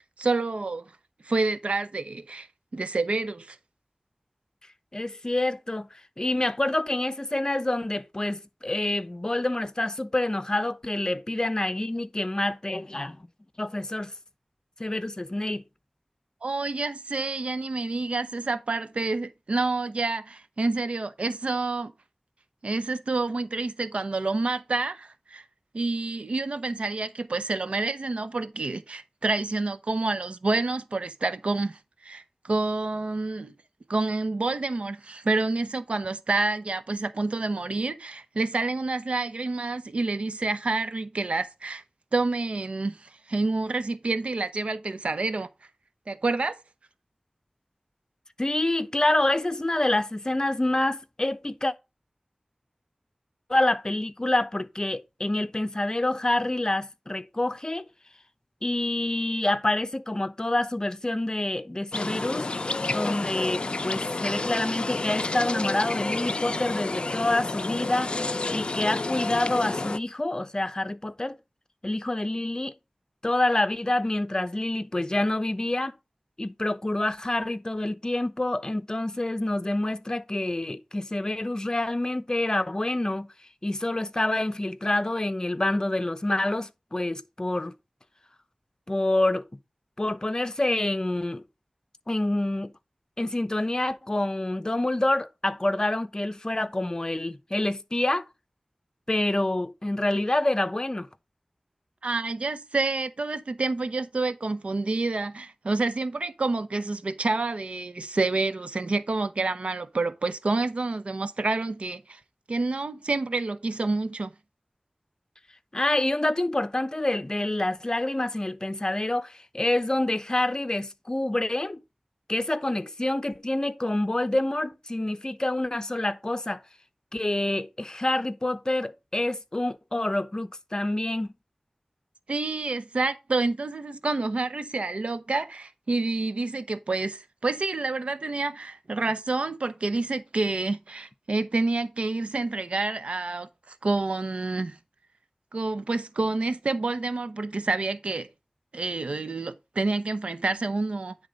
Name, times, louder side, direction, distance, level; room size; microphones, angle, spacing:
voice 1, 0.2-0.8 1.2-2.5 2.7-3.6 16.4-21.9 22.6-25.4 25.7-33.5 33.9-41.8 42.1-45.5 46.1-46.5 102.0-112.2 112.5-114.3 132.3-143.5 143.8-144.8 145.5-148.3 148.7-151.1, right 3 dB, 85° right, 0.8 m, -28 dB
voice 2, 4.9-13.3 13.6-14.1 14.8-15.6 48.4-51.7 53.5-57.9 58.6-62.5 62.9-68.1 68.5-71.4 71.8-72.7 73.2-75.9 76.4-83.3 83.6-87.7 88.9-89.5 90.0-91.4 92.1-92.7 93.2-98.3 99.1-101.1 115.7-121.8 122.3-126.6 127.1-131.3, left 1 dB, 35° left, 0.8 m, -27 dB
sound 1, 61.9-70.0, left 3 dB, 60° left, 0.5 m, -30 dB
9.8 x 3.7 x 5.2 m
wide cardioid pair, 60°, 2 cm